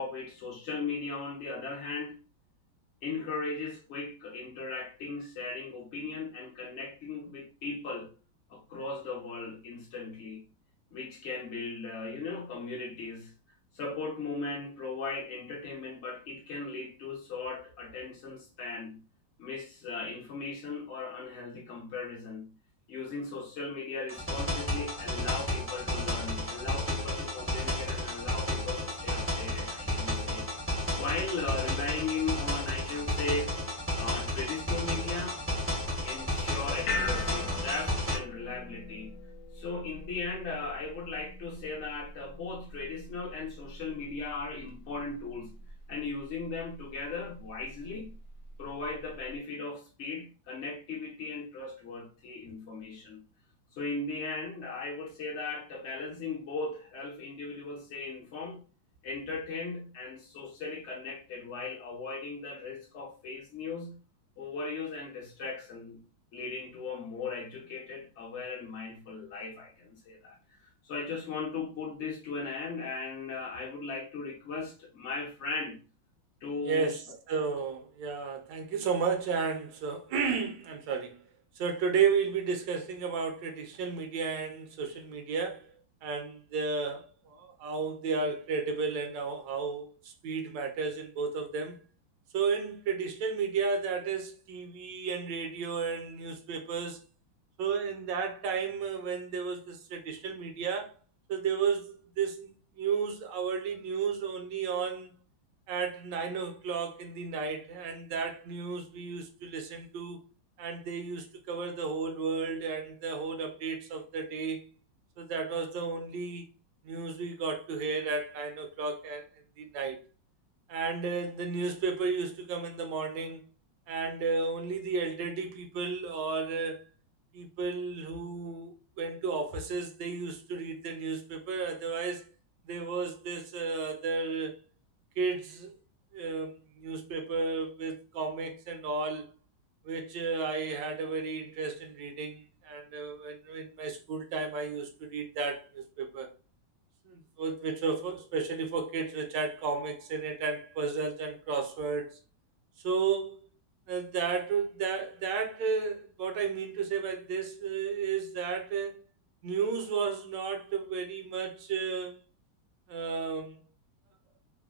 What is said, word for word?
of it. Social media, on the other hand, encourages quick interacting, sharing opinion, and connecting with people across the world instantly, which can build, uh, you know, communities, support movement, provide entertainment, but it can lead to short attention span, misinformation, or unhealthy comparison. Using social media responsibly allow people to learn, allow people to communicate, and allow people to stay updated, I can say, while uh, relying on, I can say, uh, traditional media ensure accuracy, depth, and reliability. So, in the end, uh, I would like to say that uh, both traditional and social media are important tools, and using them together wisely provide the benefit of speed, connectivity, and trustworthy information. So, in the end, I would say that uh, balancing both help individuals stay informed, entertained, and socially connected while avoiding the risk of fake news, overuse, and distraction, leading to a more educated, aware, and mindful life. I can say that. So, I just want to put this to an end, and uh, I would like to request my friend to. Yes, so yeah, thank you so much. And so, I'm sorry. So, today we'll be discussing about traditional media and social media and the, how they are credible and how, how speed matters in both of them. So, in traditional media, that is T V and radio and newspapers. So, in that time uh, when there was this traditional media, so there was this news, hourly news only on at nine o'clock in the night, and that news we used to listen to, and they used to cover the whole world and the whole updates of the day. So that was the only news we got to hear at nine o'clock and in the night. And uh, the newspaper used to come in the morning, and uh, only the elderly people or uh, people who went to offices, they used to read the newspaper. Otherwise, there was this uh, other kids um, newspaper with comics and all, which uh, I had a very interest in reading. And uh, when in my school time, I used to read that newspaper, for- which were for, especially for kids, which had comics in it and puzzles and crosswords. So uh, that that that uh, what I mean to say by this uh, is that uh, news was not very much. Uh, um,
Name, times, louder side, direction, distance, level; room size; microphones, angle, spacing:
voice 1, 0.0-2.2 3.0-8.1 8.5-10.4 10.9-13.3 13.7-19.0 19.4-22.5 22.9-30.4 30.9-33.5 34.0-35.4 36.0-39.2 39.5-45.5 45.9-48.1 48.6-53.2 53.8-58.6 59.0-64.0 64.4-66.0 66.3-75.8 76.4-77.0, left 4 dB, 55° left, 0.7 m, -37 dB
sound 1, 24.1-38.2, left 1 dB, 15° right, 0.4 m, -32 dB
sound 2, 36.8-49.4, left 3 dB, 80° left, 1.3 m, -42 dB
voice 2, 76.6-77.0 77.3-81.2 81.6-85.7 86.0-91.8 92.3-97.0 97.6-100.9 101.3-105.1 105.7-110.2 110.6-114.6 115.2-116.5 116.8-119.2 119.6-120.0 120.7-123.4 123.9-126.8 127.3-132.2 132.6-134.5 135.2-135.7 136.1-139.3 139.8-146.3 147.1-152.2 152.8-153.4 153.9-159.0 159.4-162.2 162.9-163.6, right 5 dB, 70° right, 1.2 m, -33 dB
3.2 x 2.1 x 2.3 m
omnidirectional pair, 2.2 m